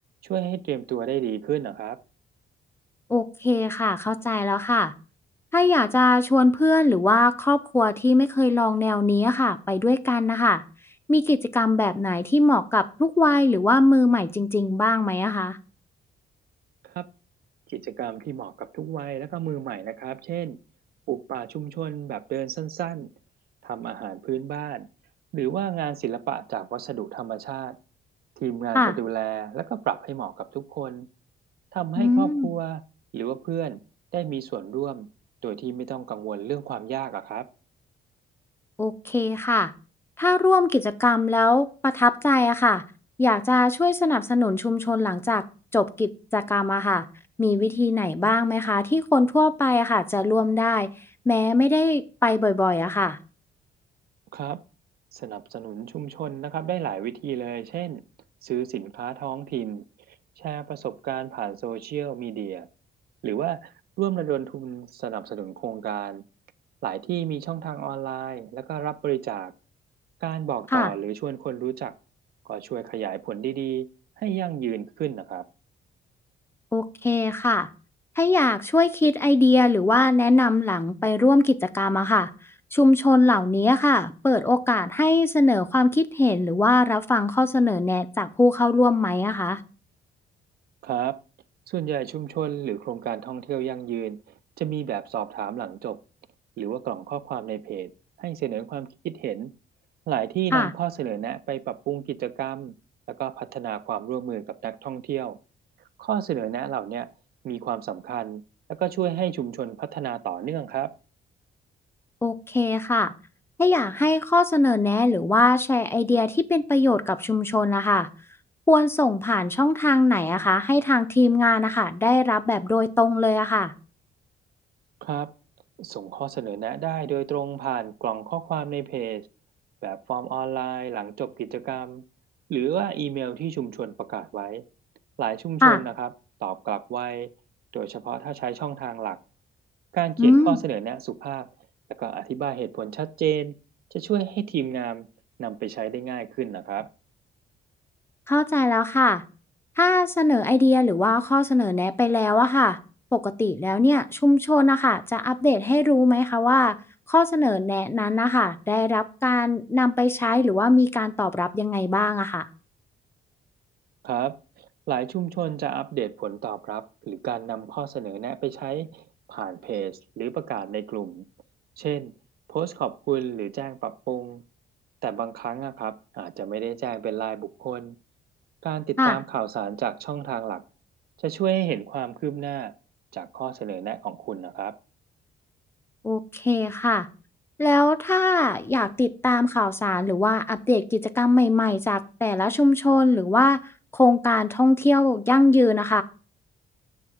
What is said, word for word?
ช่วยให้เตรียมตัวได้ดีขึ้นนะครับ โอเคค่ะเข้าใจแล้วค่ะถ้าอยากจะชวนเพื่อนหรือว่าครอบครัวที่ไม่เคยลองแนวนี้อะค่ะไปด้วยกันนะคะมีกิจกรรมแบบไหนที่เหมาะกับทุกวัยหรือว่ามือใหม่จริงๆบ้างไหมอะคะครับกิจกรรมที่เหมาะกับทุกวัยและก็มือใหม่นะครับเช่นปลูกป่าชุมชนแบบเดินสั้นๆทำอาหารพื้นบ้านหรือว่างานศิลปะจากวัสดุธรรมชาติทีมงานค่ะจะดูแลและก็ปรับให้เหมาะกับทุกคนทำให้อืมครอบครัวหรือว่าเพื่อนได้มีส่วนร่วมโดยที่ไม่ต้องกังวลเรื่องความยากอะครับ โอเคค่ะถ้าร่วมกิจกรรมแล้วประทับใจอะค่ะอยากจะช่วยสนับสนุนชุมชนหลังจากจบกิจกรรมอะค่ะมีวิธีไหนบ้างไหมคะที่คนทั่วไปอะค่ะจะร่วมได้แม้ไม่ได้ไปบ่อยๆอะค่ะครับสนับสนุนชุมชนนะครับได้หลายวิธีเลยเช่นซื้อสินค้าท้องถิ่นแชร์ประสบการณ์ผ่านโซเชียลมีเดียหรือว่าร่วมระดมทุนสนับสนุนโครงการหลายที่มีช่องทางออนไลน์แล้วก็รับบริจาคการบอกค่ะ ต่อหรือชวนคนรู้จักก็ช่วยขยายผลดีๆให้ยั่งยืนขึ้นนะครับ โอเคค่ะ ถ้าอยากช่วยคิดไอเดียหรือว่าแนะนำหลังไปร่วมกิจกรรมอะค่ะชุมชนเหล่านี้ค่ะ เปิดโอกาสให้เสนอความคิดเห็นหรือว่ารับฟังข้อเสนอแนะจากผู้เข้าร่วมไหมอะคะครับส่วนใหญ่ชุมชนหรือโครงการท่องเที่ยวยั่งยืนจะมีแบบสอบถามหลังจบหรือว่ากล่องข้อความในเพจให้เสนอความคิดเห็นหลายที่ค่ะนำข้อเสนอแนะไปปรับปรุงกิจกรรมแล้วก็พัฒนาความร่วมมือกับนักท่องเที่ยวข้อเสนอแนะเหล่าเนี้ยมีความสำคัญแล้วก็ช่วยให้ชุมชนพัฒนาต่อเนื่องครับ โอเคค่ะ ถ้าอยากให้ข้อเสนอแนะหรือว่าแชร์ไอเดียที่เป็นประโยชน์กับชุมชนนะคะควรส่งผ่านช่องทางไหนอะคะให้ทางทีมงานนะคะได้รับแบบโดยตรงเลยอะค่ะครับส่งข้อเสนอแนะได้โดยตรงผ่านกล่องข้อความในเพจแบบฟอร์มออนไลน์หลังจบกิจกรรมหรือว่าอีเมลที่ชุมชนประกาศไว้หลายชุมชค่ะนนะครับตอบกลับไวโดยเฉพาะถ้าใช้ช่องทางหลักการอืเขียนม ข้อเสนอแนะสุภาพแล้วก็อธิบายเหตุผลชัดเจนจะช่วยให้ทีมงานนำไปใช้ได้ง่ายขึ้นนะครับ เข้าใจแล้วค่ะ ถ้าเสนอไอเดียหรือว่าข้อเสนอแนะไปแล้วอะค่ะ ปกติแล้วเนี่ยชุมชนนะคะจะอัปเดตให้รู้ไหมคะว่าข้อเสนอแนะนั้นนะคะได้รับการนำไปใช้หรือว่ามีการตอบรับยังไงบ้างอะค่ะครับหลายชุมชนจะอัปเดตผลตอบรับหรือการนำข้อเสนอแนะไปใช้ผ่านเพจหรือประกาศในกลุ่มเช่นโพสต์ขอบคุณหรือแจ้งปรับปรุงแต่บางครั้งนะครับอาจจะไม่ได้แจ้งเป็นรายบุคคลการติดค่ะ ตามข่าวสารจากช่องทางหลักจะช่วยให้เห็นความคืบหน้าจากข้อเสนอแนะของคุณนะครับ โอเคค่ะ แล้วถ้าอยากติดตามข่าวสารหรือว่าอัปเดตกิจกรรมใหม่ๆจากแต่ละชุมชนหรือว่าโครงการท่องเที่ยวยั่งยืนนะคะ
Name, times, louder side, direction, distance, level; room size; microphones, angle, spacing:
voice 1, 0.2-2.0 16.8-17.1 17.7-20.6 21.1-23.1 23.6-24.9 25.3-27.8 28.4-31.1 31.7-32.8 33.1-33.8 34.1-35.1 35.4-37.5 54.3-54.6 55.1-58.0 58.4-59.8 60.4-62.7 63.2-66.2 66.8-69.5 70.2-71.9 72.5-73.9 74.2-75.4 90.8-91.2 91.7-94.2 94.6-96.0 96.6-97.9 98.2-99.5 100.1-102.7 103.1-105.4 106.0-107.1 107.4-108.4 108.8-110.9 125.0-125.3 125.8-129.3 129.8-132.0 132.5-134.6 135.2-136.1 136.4-137.3 137.7-139.2 139.9-141.5 142.0-143.5 143.9-145.1 145.4-146.9 164.0-169.0 169.3-171.2 171.8-172.1 172.5-174.4 175.0-177.9 178.6-180.6 181.2-182.7 183.1-184.7, right 11 dB, 60° right, 0.4 m, -30 dB
voice 2, 3.1-4.9 5.5-10.6 11.1-15.6 28.7-28.9 32.0-32.5 38.8-39.7 40.2-42.8 43.2-45.5 45.7-47.1 47.4-50.9 51.3-53.2 70.7-70.9 76.7-77.7 78.2-82.3 82.7-89.6 100.5-100.7 112.2-113.1 113.6-118.1 118.7-123.7 135.6-135.8 140.2-140.6 148.3-149.2 149.8-152.8 153.1-156.8 157.1-162.5 179.0-179.2 186.0-187.1 187.6-193.6 193.9-196.0, left 2 dB, 15° left, 0.4 m, -21 dB
7.2 x 3.3 x 6.2 m
cardioid pair, 130°, 18 cm